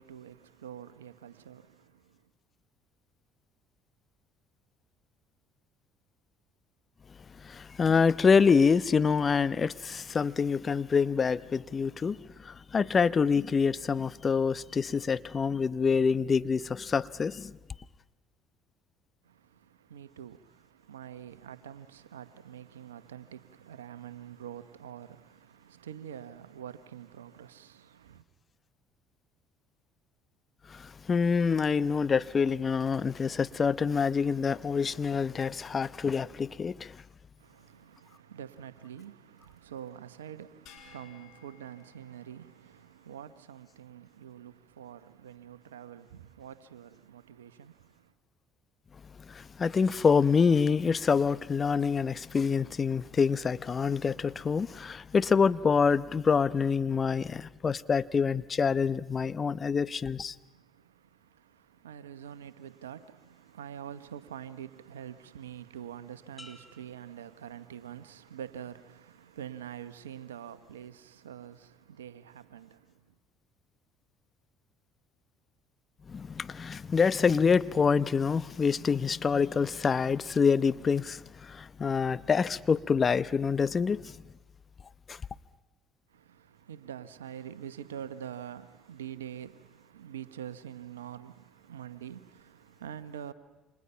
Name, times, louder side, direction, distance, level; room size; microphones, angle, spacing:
voice 1, 0.0-2.2 19.2-28.2 37.4-48.1 60.4-73.1 86.1-93.3, right 9 dB, 90° right, 1.1 m, -46 dB
voice 2, 7.4-17.5 30.7-37.0 49.3-60.3 76.1-84.1 85.1-85.2, left 5 dB, 35° left, 0.8 m, -26 dB
sound 1, 40.7-43.2, left 7 dB, 65° left, 5.6 m, -57 dB
hi tube, 66.4-68.2 68.7-69.1, left 1 dB, 10° left, 3.0 m, -55 dB
29.5 x 27.0 x 5.7 m
hypercardioid pair, 60°, 0 cm